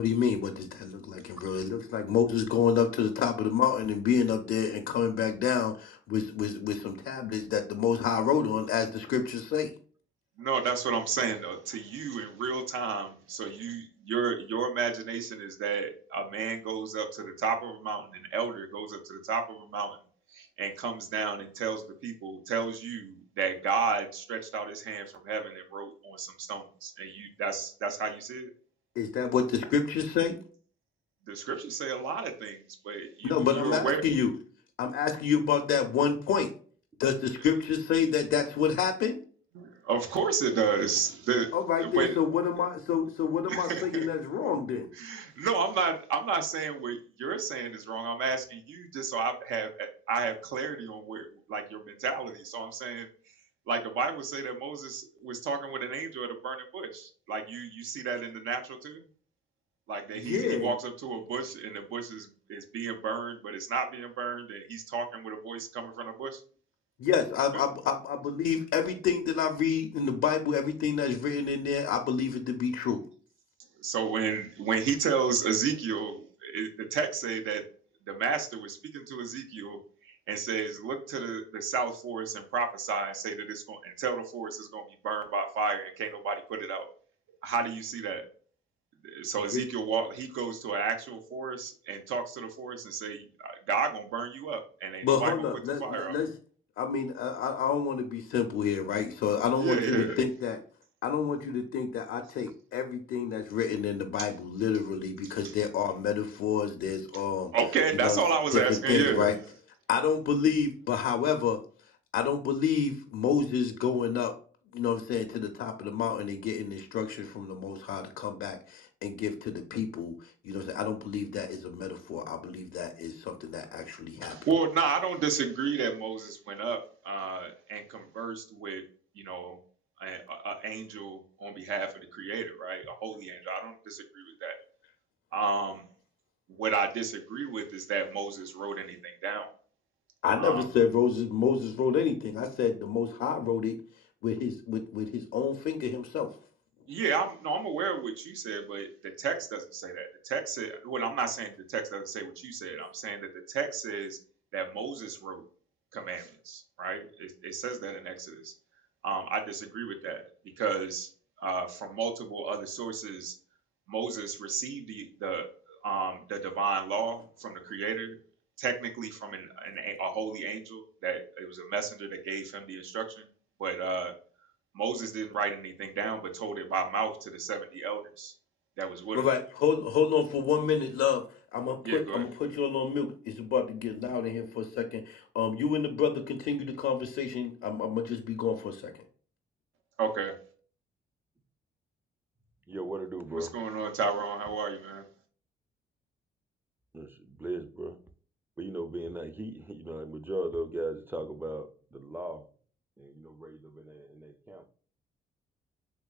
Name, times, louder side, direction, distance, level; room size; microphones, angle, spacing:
voice 1, 0.0-9.7 29.0-30.4 33.2-34.3 34.8-36.5 37.0-39.2 41.5-44.9 60.1-60.7 67.0-73.0 89.5-89.7 95.0-96.3 96.8-100.6 101.0-107.5 108.0-108.2 108.5-109.4 109.9-111.6 112.1-114.3 114.7-124.4 140.2-143.8 144.2-146.3 179.1-181.2 181.5-188.9, left 7 dB, 75° left, 0.5 m, -29 dB
voice 2, 10.4-20.0 20.3-28.5 31.3-34.0 39.6-42.2 43.5-44.1 45.0-53.1 53.7-59.0 59.9-66.4 67.5-67.6 73.8-77.6 78.1-79.8 80.0-86.9 87.4-88.3 89.0-95.3 95.8-96.2 99.6-100.1 104.2-104.3 105.4-105.5 107.5-109.3 124.3-126.8 127.0-128.8 129.2-129.6 130.0-134.6 135.3-135.9 136.5-139.5 140.4-140.6 146.9-154.2 154.5-155.4 155.9-158.5 159.0-160.2 160.6-161.1 161.4-163.3 163.9-165.5 165.8-168.2 168.6-173.3 173.6-174.1 174.7-178.3 178.8-179.2 181.8-182.2 190.0-190.3 193.3-195.0, right 5 dB, 85° right, 0.6 m, -32 dB
voice 3, 192.7-193.6 196.9-198.0 198.6-202.5 203.0-204.7, right 1 dB, 10° right, 0.4 m, -38 dB
3.6 x 2.9 x 2.3 m
cardioid pair, 90°, 20 cm